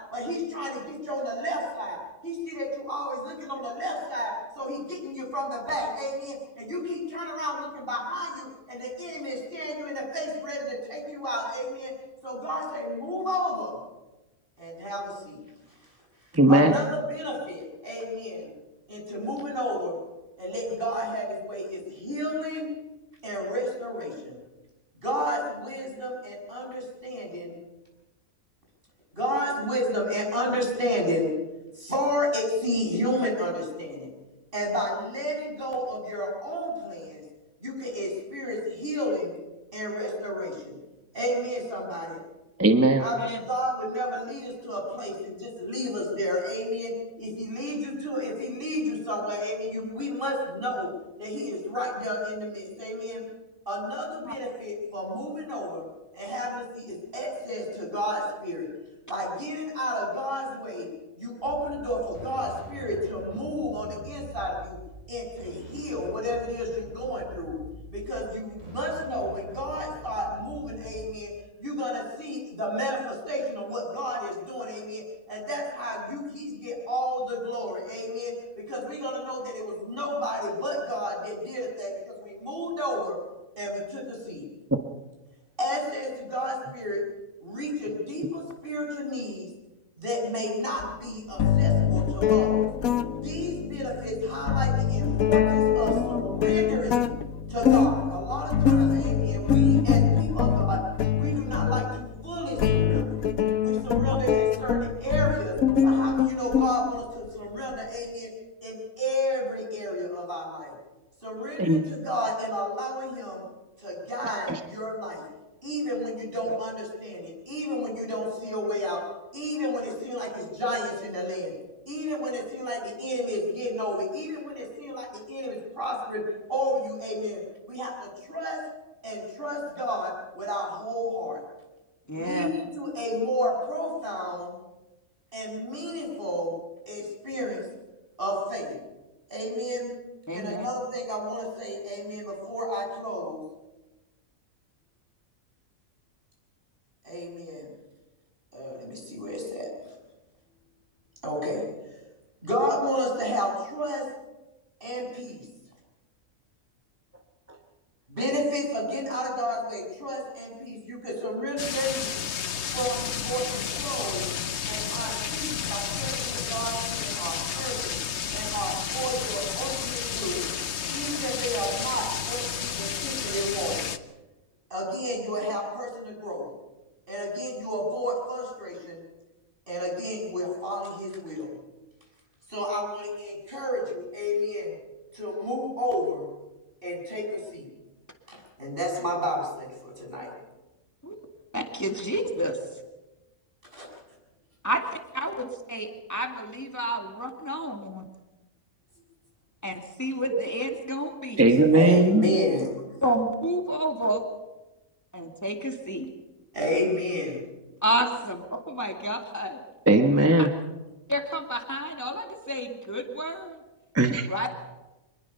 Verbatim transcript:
but he's trying to get you on the left side. He see that you always looking on the left side, so he's getting you from the back, amen? And you keep turning around looking behind you, and the enemy is staring you in the face ready to take you out, amen? So God said, move over and have a seat. Amen. Another benefit, amen, into moving over and letting God have his way is healing and restoration. God's wisdom and understanding, God's wisdom and understanding far exceed human understanding. And by letting go of your own plans, you can experience healing and restoration. Amen, somebody. Amen. I mean, God would never lead us to a place and just leave us there. Amen. If he leads you to, if he leads you somewhere, amen, you, we must know that he is right there in the midst. Amen. Another benefit for moving over and having to see is access to God's Spirit. By getting out of God's way, you open the door for God's Spirit to move on the inside of you and to heal whatever it is you're going through. Because you must know when God starts moving, amen, you're going to see the manifestation of what God is doing, amen. And that's how you get all the glory, amen. Because we're going to know that it was nobody but God that did that, because we moved over and we took a seat. Access to God's Spirit reaches deeper spiritual needs that may not be accessible to others. These benefits highlight the importance of surrendering to God. A lot of times, amen, we as people of God, we do not like to fully surrender. We surrender in certain areas, but how do you know God wants to surrender, amen, in every area of our life? Surrender to God and allowing him to guide your life, even when you don't understand it, even when you don't see a way out, even when it seems like it's giants in the land, even when it seems like the enemy is getting over, even when it seems like the enemy is prospering over you, amen. We have to trust and trust God with our whole heart. Yeah. Leading to a more profound and meaningful experience of faith. Amen. Mm-hmm. And another thing I want to say, amen, before I close. Amen. Uh, let me see where it's at. Okay. God wants us to have trust and peace. Benefits of getting out of God's way, trust and peace. You can surrender for control and find peace by trusting in God and our purpose and our force to ultimate good, even if they are not what people think they want. Again, you will have personal growth. And again, you avoid frustration. And again, we'll follow his will. So I want to encourage you, amen, to move over and take a seat. And that's my Bible study for tonight. Thank you, Jesus. I think I would say, I believe I'll run on and see what the end's going to be. Amen. Amen. So move over and take a seat. Amen. Awesome. Oh my God. Amen. Here come behind. All I can say, good word. Right?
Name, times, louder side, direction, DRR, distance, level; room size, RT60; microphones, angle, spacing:
voice 1, 0.0-2.0 2.2-11.9 12.2-13.8 14.6-15.4 16.5-18.5 18.9-20.0 20.4-22.7 23.2-24.4 25.0-27.6 29.1-31.3 31.7-34.1 34.5-37.2 37.6-39.3 39.7-40.8 41.1-42.2 43.0-50.9 51.2-53.2 53.7-55.9 56.2-58.7 59.1-60.9 61.2-64.8 65.1-67.6 67.9-71.3 71.6-83.2 83.6-84.5 85.6-87.0 87.4-89.5 90.0-92.7 93.2-97.1 97.5-100.8 101.2-103.2 103.6-105.6 105.8-108.3 108.6-110.8 111.2-113.4 113.8-115.2 115.6-119.0 119.3-121.5 121.9-126.2 126.5-127.4 127.7-128.6 129.0-131.4 132.1-134.6 135.3-136.5 136.9-137.7 138.2-138.7 139.3-139.9 140.3-143.4 147.0-147.7 148.5-149.9 151.2-152.0 152.4-154.1 154.8-155.5 158.1-162.2 162.7-164.3 164.7-167.9 168.3-170.4 170.9-173.9 174.7-176.5 177.1-179.0 179.7-181.5 182.5-184.8 185.1-186.3 186.8-187.7 188.3-190.3 193.7-193.9 201.7-202.7 206.5-207.4, left 1 dB, 40° right, -1 dB, 7.2 m, -31 dB
voice 2, 16.3-16.8 42.6-43.0 111.6-111.8 114.5-114.6 200.3-200.4 201.4-202.3 209.9-210.5 213.9-214.3, right 2 dB, 10° right, 5 dB, 1.1 m, -19 dB
sound 1, 61.4-71.2, equal, 70° right, 6.2 m, -44 dB
sound 2, 90.8-90.9 91.4-107.3, left 8 dB, 85° left, 1.3 m, -24 dB
voice 3, 132.1-132.5 140.3-140.7 191.0-191.2 191.5-192.6 194.6-198.0 199.6-201.4 203.0-204.2 205.1-206.1 207.8-209.6 210.4-210.5 211.1-213.6 214.3-214.5, right 1 dB, 10° left, 3 dB, 2.1 m, -30 dB
sound 3, 161.6-174.0, left 8 dB, 60° left, 1.1 m, -31 dB
25.5 x 21.0 x 5.5 m, 1.1 s
omnidirectional pair, 1.4 m